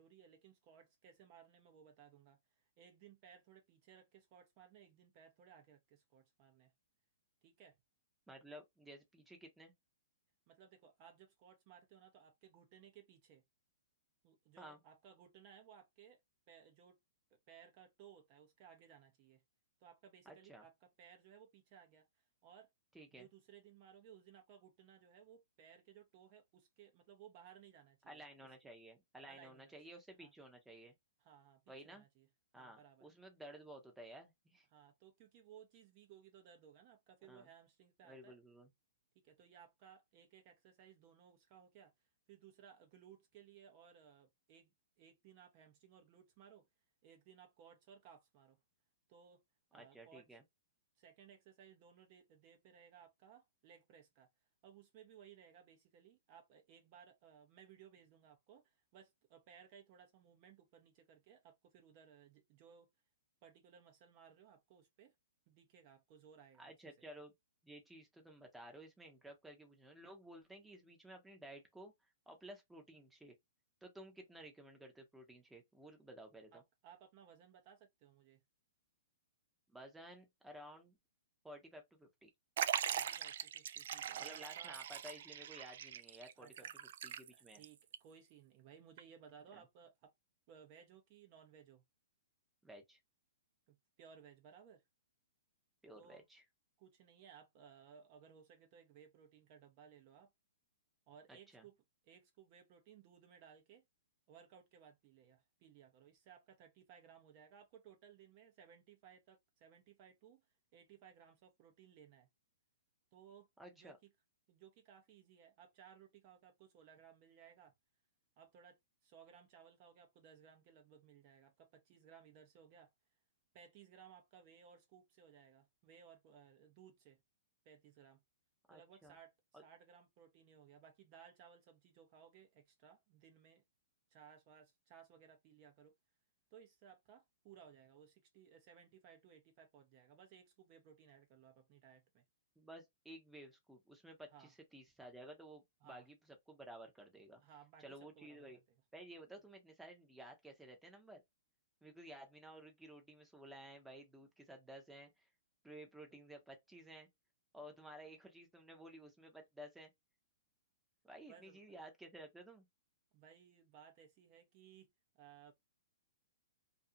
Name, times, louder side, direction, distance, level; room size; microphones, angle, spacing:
voice 1, 0.0-2.4 2.8-6.7 7.4-7.8 10.5-13.4 14.2-16.2 16.5-17.0 17.3-19.4 19.8-22.1 22.4-22.7 23.1-28.2 28.6-28.7 29.3-29.7 30.2-30.3 31.2-32.3 32.5-33.1 34.7-38.3 39.2-41.9 42.3-44.7 45.0-46.7 47.0-48.6 49.1-49.4 49.7-50.3 51.0-54.3 54.6-62.9 63.4-65.1 65.5-66.9 76.5-78.4 82.9-84.8 86.4-86.7 87.3-90.1 90.5-91.8 93.7-94.8 95.9-96.2 96.8-100.3 101.1-101.7 102.1-103.8 104.3-110.5 110.7-112.3 113.1-113.5 113.7-113.9 114.5-117.7 118.4-122.9 123.5-127.2 127.6-128.2 128.7-129.3 129.6-133.6 134.1-135.9 136.5-142.2 144.3-144.5 145.8-146.0 147.4-148.6 157.6-157.7 161.3-161.6 163.1-164.9 165.2-165.5, right 8 dB, 35° right, 0.7 m, -61 dB
voice 2, 8.3-9.7 14.6-14.8 20.3-20.7 22.9-23.3 28.1-30.9 31.7-32.1 32.5-34.7 37.2-37.5 38.0-38.7 49.7-50.4 66.5-67.3 67.6-71.9 72.3-73.3 73.8-76.6 79.7-81.0 81.4-82.3 84.2-86.6 87.0-87.6 89.5-89.6 92.6-93.0 95.8-96.4 101.3-101.6 113.6-114.0 128.7-129.2 129.5-129.6 142.6-146.1 146.5-147.4 147.8-148.6 148.9-151.2 151.8-155.3 155.6-157.1 157.5-159.9 161.0-162.7, right 1 dB, 5° right, 0.8 m, -55 dB
Liquid, 82.6-87.6 87.9-88.0 89.0-89.1, right 9 dB, 60° right, 0.3 m, -41 dB
2.4 x 2.3 x 2.7 m
hypercardioid pair, 150°, 0 cm